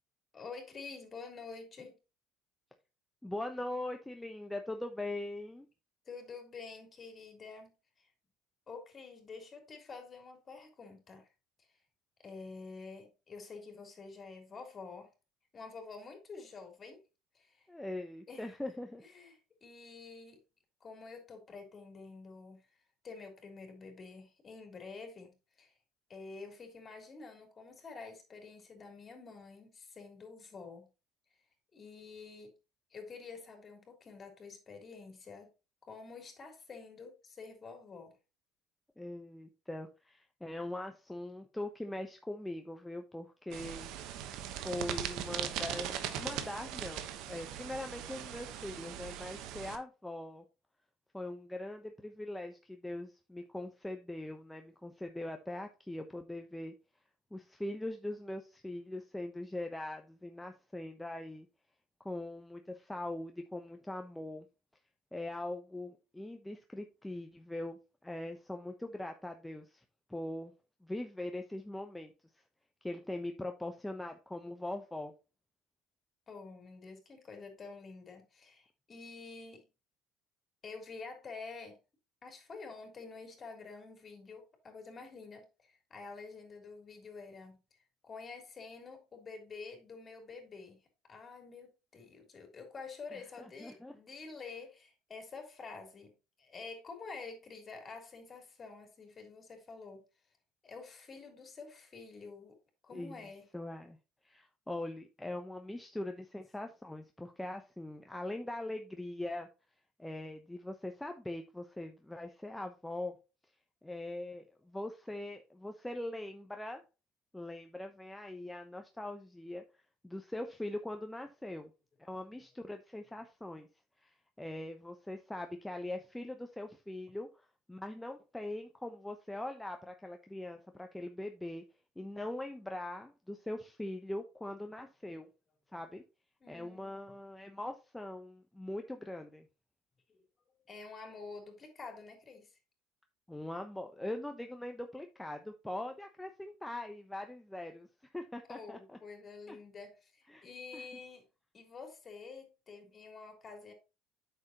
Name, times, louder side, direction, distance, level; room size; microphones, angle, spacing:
voice 1, 0.3-2.0 6.0-8.1 8.7-11.3 11.6-11.7 12.2-15.1 15.5-17.0 17.3-17.7 18.3-18.5 19.0-20.4 20.8-22.6 23.0-25.7 26.1-30.9 31.7-32.5 32.9-35.5 35.8-38.1 76.3-79.6 80.6-81.8 82.2-87.6 88.0-90.8 91.1-96.1 96.4-100.0 100.6-102.6 102.8-103.5 136.4-137.0 140.1-140.2 140.7-142.6 148.5-151.3 151.5-153.7, left 4 dB, 35° left, 3.3 m, -48 dB
voice 2, 3.2-5.7 17.7-19.0 39.0-43.9 44.4-50.4 51.1-56.8 57.3-61.5 62.0-64.5 65.1-69.8 70.1-70.5 70.8-72.4 72.8-75.1 93.4-93.9 102.9-104.0 104.2-109.5 110.0-113.2 113.8-116.8 117.3-119.7 120.0-121.7 122.0-123.7 124.0-131.6 132.0-135.3 135.7-136.0 136.5-139.5 143.3-147.9 148.1-149.0 149.5-149.6 150.3-150.5 150.7-150.9, left 1 dB, 5° left, 0.9 m, -42 dB
sound 1, 43.5-49.8, right 10 dB, 65° right, 1.1 m, -40 dB
8.4 x 6.8 x 2.9 m
hypercardioid pair, 80°, 0 cm